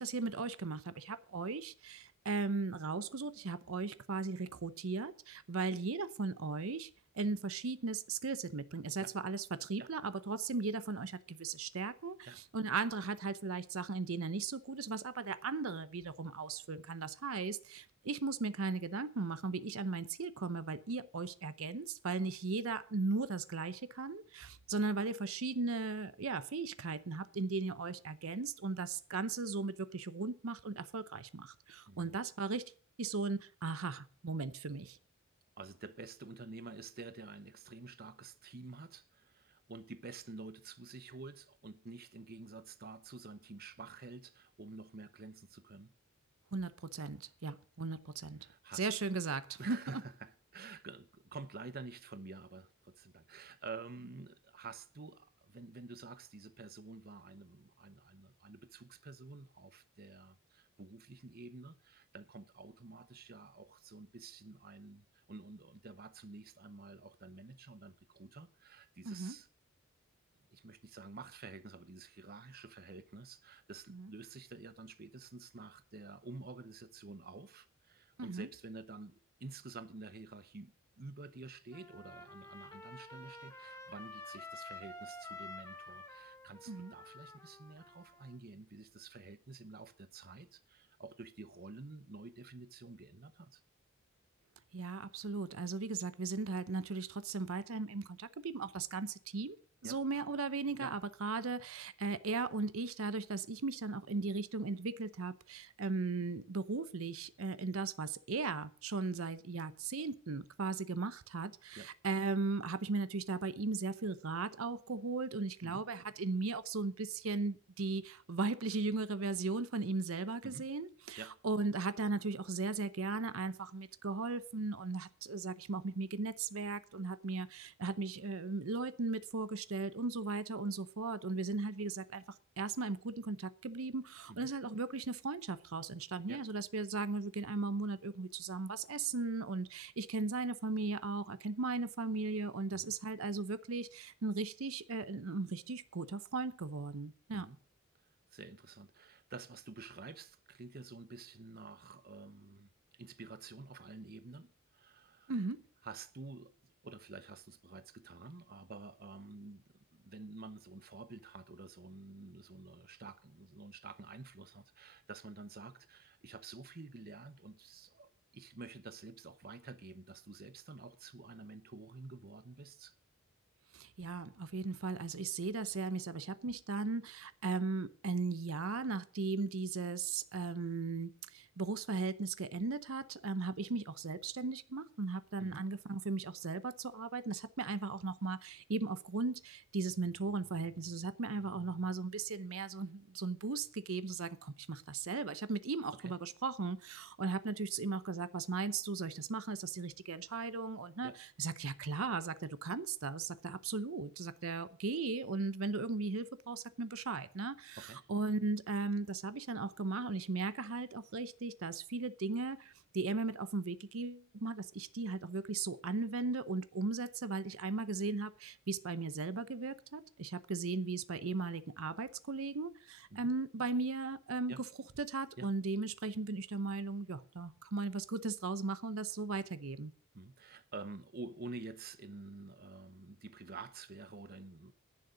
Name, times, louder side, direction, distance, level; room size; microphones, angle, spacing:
voice 1, 0.0-6.9 7.1-32.7 33.0-35.0 46.5-48.4 48.7-50.0 69.0-69.4 73.9-74.1 78.2-78.5 86.7-86.9 94.7-99.6 99.8-132.2 132.6-147.5 155.3-155.6 173.7-201.1 201.4-224.5 225.0-229.9, right 4 dB, 90° right, 0.8 m, -37 dB
voice 2, 31.9-32.2 35.6-45.9 48.4-48.9 49.6-69.5 70.5-93.6 99.8-100.0 100.8-100.9 111.8-111.9 115.6-115.8 120.4-120.7 121.2-121.4 134.3-134.5 136.3-136.4 142.7-142.9 147.3-147.6 148.3-155.4 155.8-172.9 185.4-185.7 195.9-196.1 201.0-201.2 207.8-208.1 223.1-223.2 224.5-224.6 225.4-225.5 230.1-234.7, right 3 dB, 45° right, 0.8 m, -50 dB
Trumpet, 81.7-88.4, left 2 dB, 15° left, 1.4 m, -50 dB
11.0 x 6.6 x 9.2 m
head